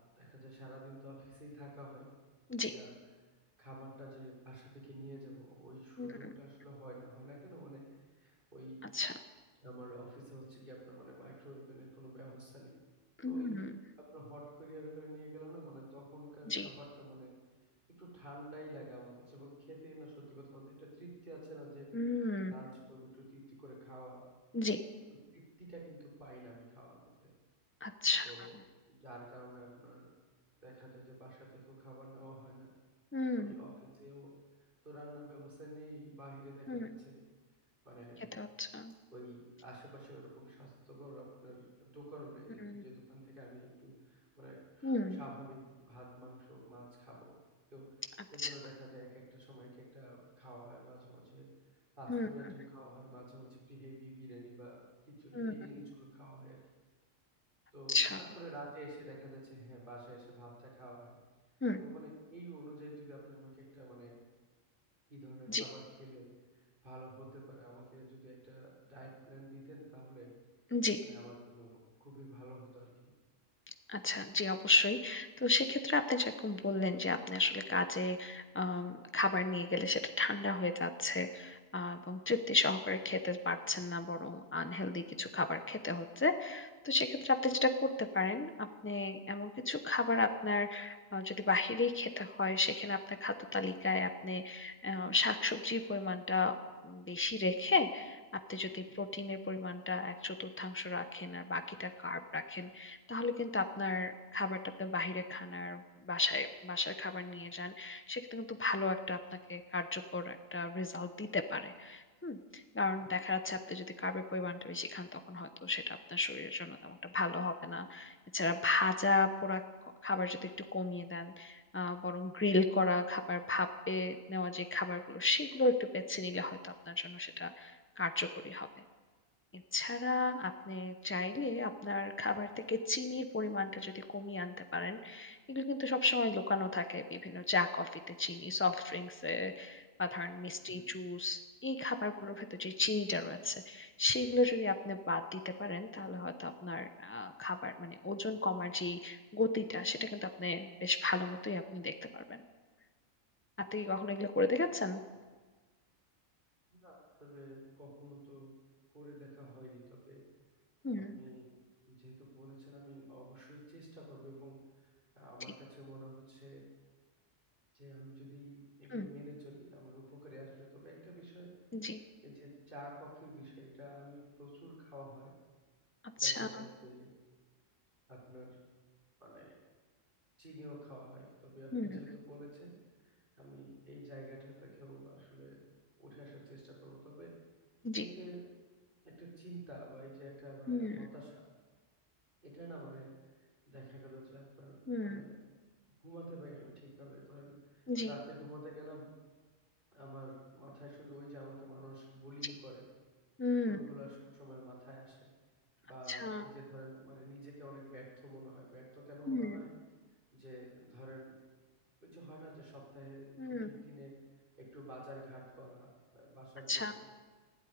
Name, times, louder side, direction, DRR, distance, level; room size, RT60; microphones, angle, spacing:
voice 1, 0.2-2.1 2.7-2.9 3.6-8.8 9.6-12.8 13.2-13.6 14.1-17.3 17.9-21.9 22.4-24.2 25.3-27.3 28.2-28.6 28.9-30.1 30.6-32.7 33.4-34.3 34.8-37.2 37.8-38.2 39.1-47.4 47.7-47.9 48.3-51.5 52.0-54.8 55.0-56.6 57.7-61.2 61.8-64.2 65.1-66.3 66.8-70.3 71.0-72.9 113.0-113.1 140.7-140.8 156.7-158.5 158.9-160.2 160.9-161.5 161.8-166.6 167.7-171.5 172.2-175.3 176.2-177.1 178.1-178.6 179.2-179.5 180.4-182.7 183.4-185.6 186.0-187.3 187.9-188.5 189.0-191.4 192.4-193.1 193.4-195.4 196.0-199.1 199.9-202.9 203.7-205.3 205.8-209.7 210.3-211.4 212.0-214.1 214.6-216.9, right 1 dB, 40° right, -5 dB, 5.1 m, -50 dB
voice 2, 6.0-6.3 8.8-9.1 13.2-13.7 16.5-16.7 21.9-22.5 24.5-24.8 27.8-28.3 33.1-33.5 36.7-36.9 38.3-38.9 42.6-42.8 44.8-45.2 48.4-48.5 52.1-52.3 55.3-55.5 57.9-58.2 61.6-61.8 65.5-65.6 70.7-71.0 73.9-96.6 96.8-98.2 98.5-119.6 120.0-128.7 129.5-152.4 153.7-155.0 160.8-161.1 168.9-169.1 171.7-172.0 176.2-176.7 181.7-182.0 187.8-188.1 190.7-191.1 194.9-195.3 197.9-198.1 203.4-203.8 206.1-206.5 209.3-209.6 213.4-213.7 216.7-216.9, left 3 dB, 15° left, 8 dB, 0.6 m, -34 dB
15.0 x 8.3 x 9.6 m, 1.3 s
omnidirectional pair, 1.3 m